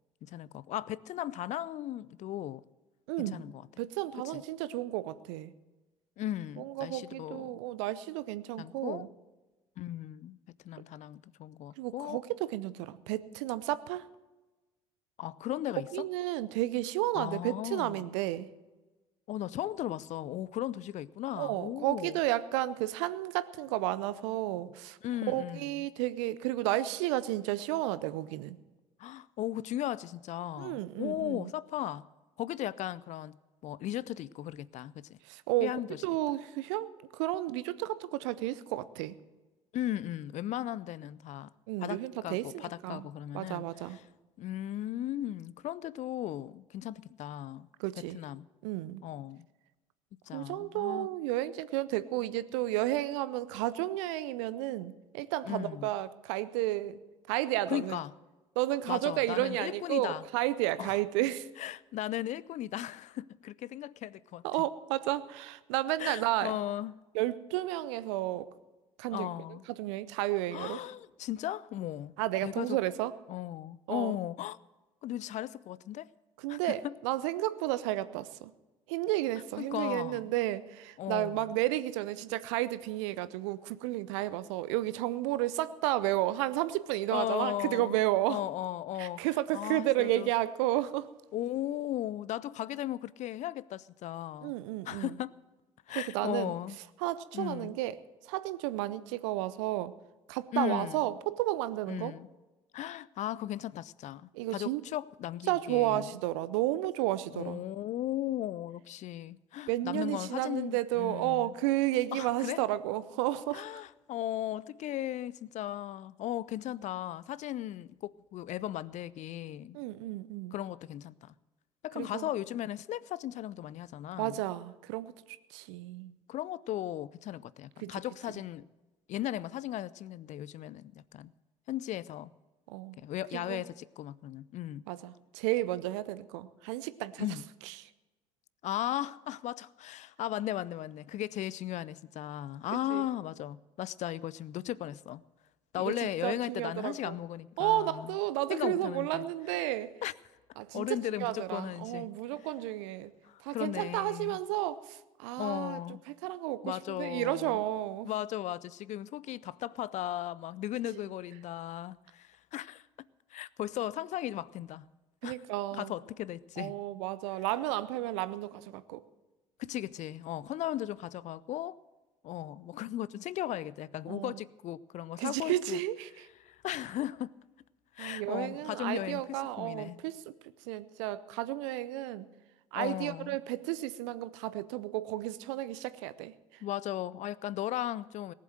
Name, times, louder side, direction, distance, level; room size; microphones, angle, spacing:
voice 1, 0.2-2.6 3.2-3.7 4.3-4.4 6.2-7.5 8.6-9.1 9.8-10.4 10.6-12.2 15.2-15.9 17.2-18.1 19.3-22.2 25.0-25.7 29.0-32.0 32.4-33.4 33.6-35.2 35.6-35.9 39.7-41.5 41.8-44.0 44.4-47.7 48.1-48.5 49.0-49.5 50.3-51.1 55.4-55.9 57.7-58.1 58.9-60.2 60.8-61.0 61.6-64.4 66.0-67.0 69.1-69.6 70.5-72.1 72.4-72.8 73.3-74.6 75.0-76.1 76.5-77.0 79.6-80.3 81.0-81.5 87.1-88.0 88.3-89.3 89.5-90.3 91.3-94.5 94.9-95.3 95.9-96.8 97.3-97.7 100.5-101.0 101.9-102.3 102.7-106.1 107.3-111.5 112.1-112.6 113.5-119.8 120.5-121.3 121.8-124.4 126.3-128.7 129.1-131.3 131.7-132.3 133.0-134.8 137.2-137.4 138.6-145.2 145.7-148.1 148.5-149.2 150.0-150.1 150.7-152.1 153.2-154.4 155.4-156.0 156.6-157.6 158.0-162.9 163.3-164.9 165.2-165.4 165.7-166.8 169.6-171.8 172.2-175.8 176.4-177.3 177.9-179.2 179.6-180.0 182.7-183.4 186.6-188.3, left 13 dB, 50° left, 0.5 m, -37 dB
voice 2, 3.1-3.4 3.8-5.5 6.6-9.1 11.8-14.1 15.9-18.5 21.4-25.0 25.3-28.6 30.6-31.5 35.2-35.7 36.0-39.2 41.7-43.1 43.3-44.0 47.8-48.2 48.6-49.0 50.3-57.0 57.3-58.0 58.6-61.5 64.4-66.6 67.1-68.5 69.0-70.8 72.2-73.1 73.9-74.2 76.4-78.5 78.9-88.4 89.0-91.1 94.4-95.2 95.9-96.5 97.0-98.0 98.2-99.9 100.3-102.1 104.3-104.8 105.5-107.6 109.7-113.8 119.7-120.6 122.0-122.3 124.2-125.1 125.5-126.1 127.8-128.0 132.7-132.9 133.3-133.6 134.9-137.3 137.7-137.9 142.7-143.1 145.8-146.0 146.2-147.2 147.6-149.9 150.6-150.9 151.2-153.1 153.4-155.8 156.1-158.1 165.2-165.9 166.6-169.0 174.1-174.4 175.2-176.1 178.0-180.2 180.7-182.3 182.7-186.6, right 15 dB, 70° right, 0.6 m, -32 dB
18.5 x 7.5 x 7.7 m
figure-of-eight pair, 55°, 16 cm